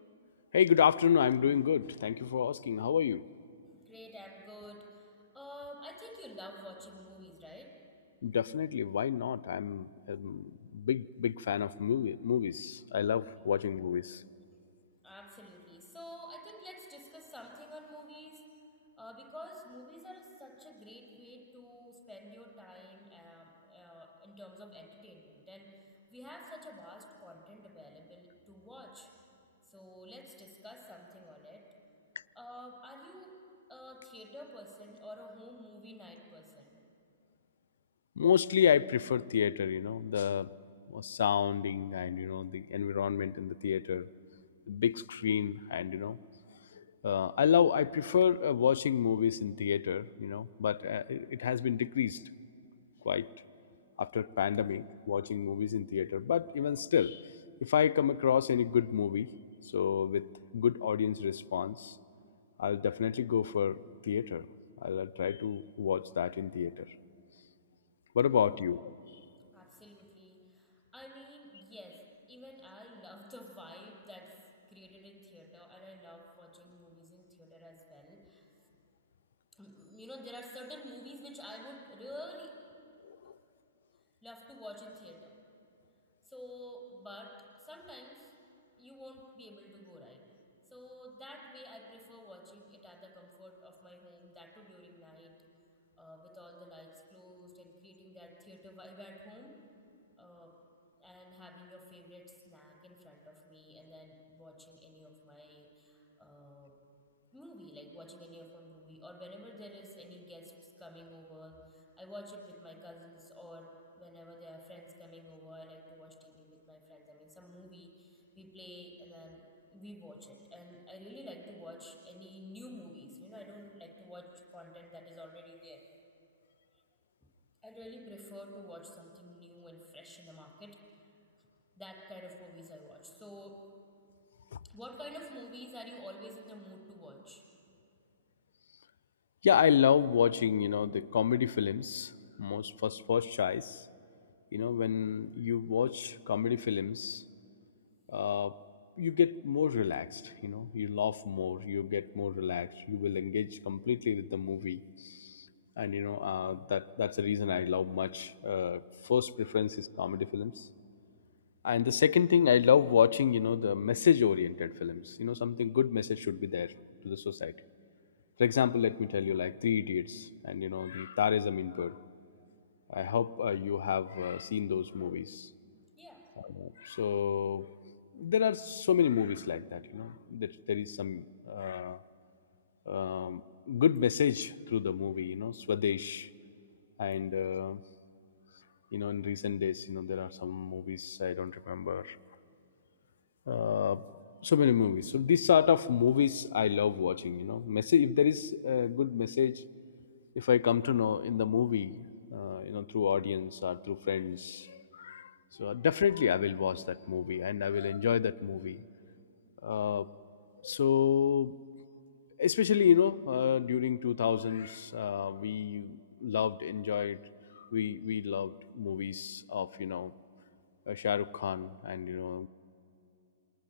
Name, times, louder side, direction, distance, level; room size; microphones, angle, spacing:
voice 1, 0.5-3.2 8.2-14.2 38.2-40.5 40.9-44.1 44.7-46.2 47.0-52.2 53.0-53.3 54.0-57.2 57.6-59.3 59.7-60.3 60.5-62.0 62.6-64.5 64.8-66.9 68.1-68.8 134.5-134.6 139.4-142.1 142.4-143.9 144.5-147.2 148.1-148.6 149.0-155.5 155.8-160.7 161.6-166.7 167.0-167.5 168.4-172.0 172.9-175.5 176.4-177.7 178.1-182.0 182.9-186.3 187.0-187.8 188.9-192.2 193.5-194.0 194.4-199.6 200.4-208.8 209.6-210.1 210.6-211.6 212.4-217.2 217.6-220.1 220.9-222.5, left 8 dB, 65° left, 0.6 m, -29 dB
voice 2, 3.7-7.7 13.4-13.5 15.0-18.4 19.0-29.1 29.6-31.6 32.3-33.3 33.7-36.8 54.4-54.7 68.3-68.6 69.5-72.0 72.3-74.4 74.7-78.5 79.5-82.5 84.2-85.3 86.2-88.3 88.8-90.2 90.6-95.3 96.0-99.5 100.2-100.5 101.0-106.7 107.3-113.7 114.0-119.4 119.7-125.8 127.6-131.1 131.8-133.6 134.6-137.4 176.0-176.2, left 1 dB, ahead, 7.5 m, -50 dB
27.5 x 22.5 x 9.4 m
figure-of-eight pair, 115°, 0 cm